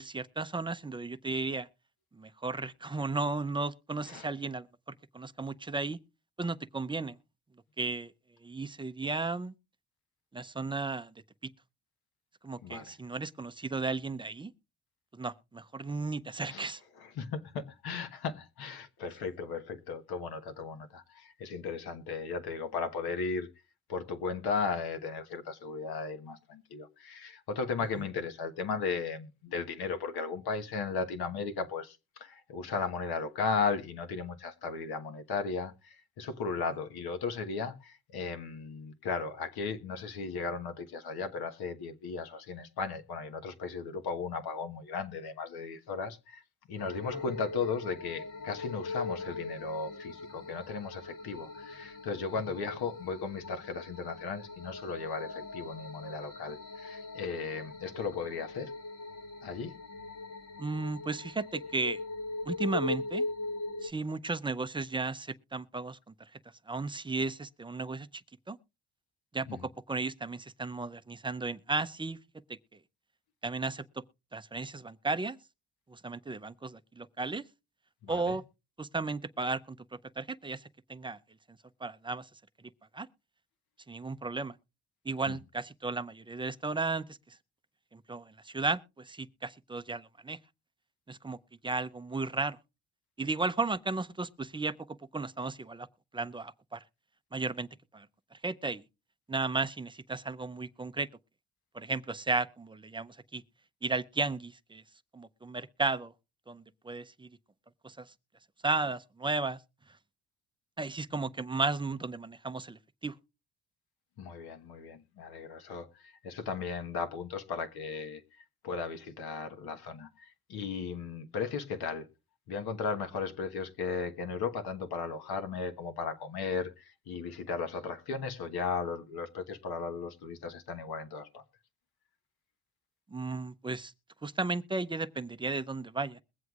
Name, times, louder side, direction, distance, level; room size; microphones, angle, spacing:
voice 1, 0.0-1.7 2.1-6.0 6.4-7.2 7.8-8.1 8.4-9.5 10.3-11.1 11.4-11.5 12.4-14.5 15.1-16.8 28.0-28.1 60.6-62.0 62.5-63.2 63.8-66.0 66.7-68.2 68.5-68.6 69.3-72.2 73.4-73.9 74.3-75.4 75.9-77.4 78.1-78.4 78.8-79.8 80.2-81.2 81.8-82.3 82.9-83.1 83.9-84.6 85.1-87.4 87.9-90.4 91.1-91.4 91.6-92.6 93.2-94.8 95.1-95.9 96.1-96.8 97.3-97.7 97.9-98.1 98.3-98.8 99.3-101.1 101.7-103.4 103.8-104.8 105.1-106.1 106.5-107.3 107.8-108.1 108.6-109.6 110.8-113.2 133.1-133.9 134.2-136.2, right 3 dB, 15° right, 0.5 m, -34 dB
voice 2, 12.6-12.9 16.5-16.7 17.0-23.5 23.9-46.4 46.7-58.7 59.4-59.7 69.5-69.7 78.0-78.4 85.3-85.4 114.2-118.2 118.6-122.1 122.5-131.4, left 5 dB, 75° left, 1.3 m, -36 dB
sound 1, 46.8-63.9, left 3 dB, 60° left, 1.4 m, -40 dB
21.5 x 7.8 x 2.4 m
cardioid pair, 100°, 38 cm